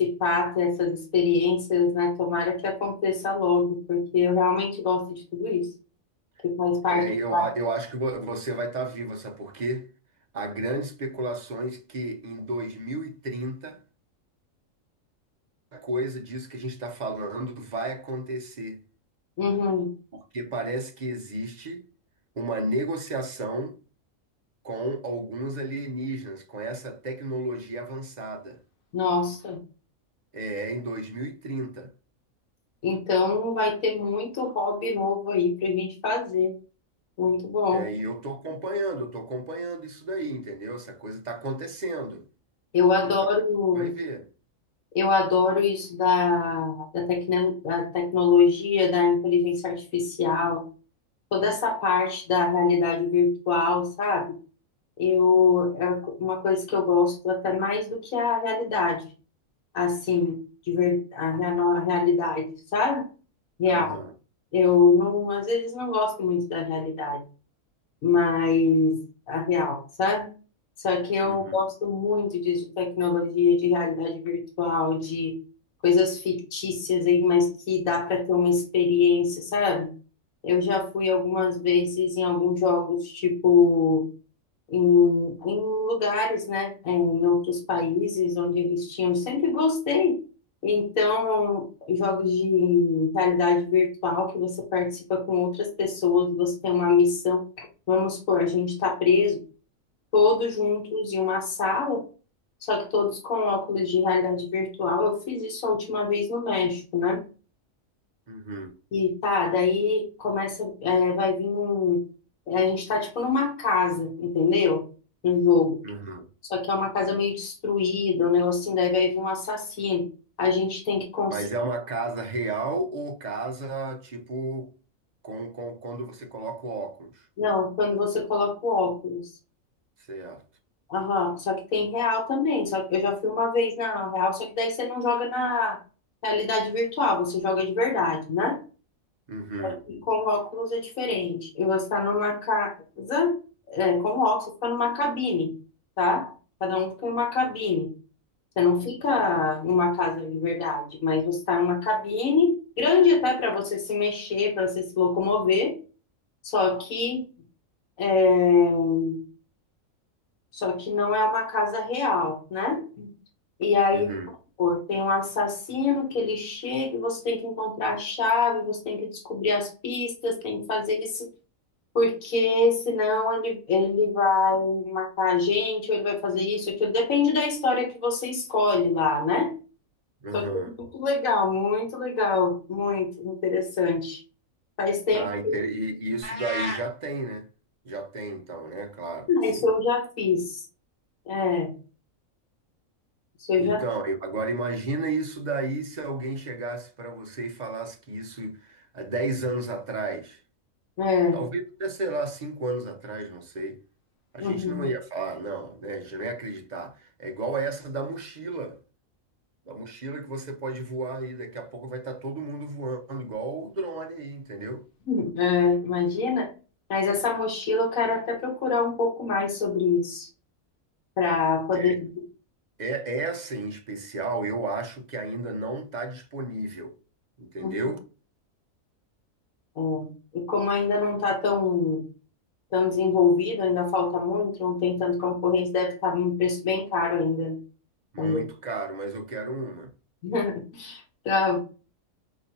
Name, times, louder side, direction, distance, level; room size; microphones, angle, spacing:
voice 1, 0.0-5.7 6.4-7.0 7.3-7.5 19.4-19.9 28.9-29.6 32.8-36.5 37.2-37.8 42.7-43.9 44.9-50.6 51.3-54.4 55.0-59.0 59.7-60.4 60.7-63.1 63.6-64.0 64.5-67.2 68.0-70.3 70.8-75.4 75.8-79.9 80.4-84.1 84.7-90.2 90.6-99.4 100.1-102.0 102.6-107.2 108.9-112.0 112.5-114.9 115.2-115.8 116.5-120.1 120.4-121.4 127.4-129.2 130.9-135.8 136.2-138.6 139.6-143.4 143.7-145.5 146.0-146.3 146.6-147.9 148.6-155.7 156.4-157.3 158.0-159.2 160.5-163.1 163.6-164.1 164.6-171.3 171.9-179.5 180.3-180.4 180.9-184.2 184.8-185.5 189.3-190.6 191.3-191.7 193.4-193.8 201.0-201.4 204.4-204.8 215.1-216.5 216.9-220.3 221.2-222.1 227.6-227.9 229.8-232.0 232.7-237.6 238.2-238.4 240.2-241.6, left 5 dB, 80° left, 1.4 m, -24 dB
voice 2, 6.9-9.9 10.3-13.8 15.7-18.8 20.3-21.8 22.4-23.8 24.6-28.6 30.3-31.9 37.7-42.2 43.0-43.3 43.7-44.3 63.6-64.1 71.2-71.6 108.3-108.8 115.8-116.3 121.3-124.7 125.2-127.3 130.1-130.4 139.3-139.8 163.9-164.3 180.2-180.7 185.1-187.5 187.8-189.3 189.6-189.7 193.6-200.4 201.3-203.8 204.3-208.8 209.7-214.8 221.7-222.0 222.8-226.9 227.4-228.0 238.1-239.9, right 2 dB, 45° right, 0.7 m, -32 dB
sound 1, 186.2-186.9, equal, 45° left, 1.7 m, -31 dB
5.3 x 2.9 x 2.8 m
omnidirectional pair, 1.4 m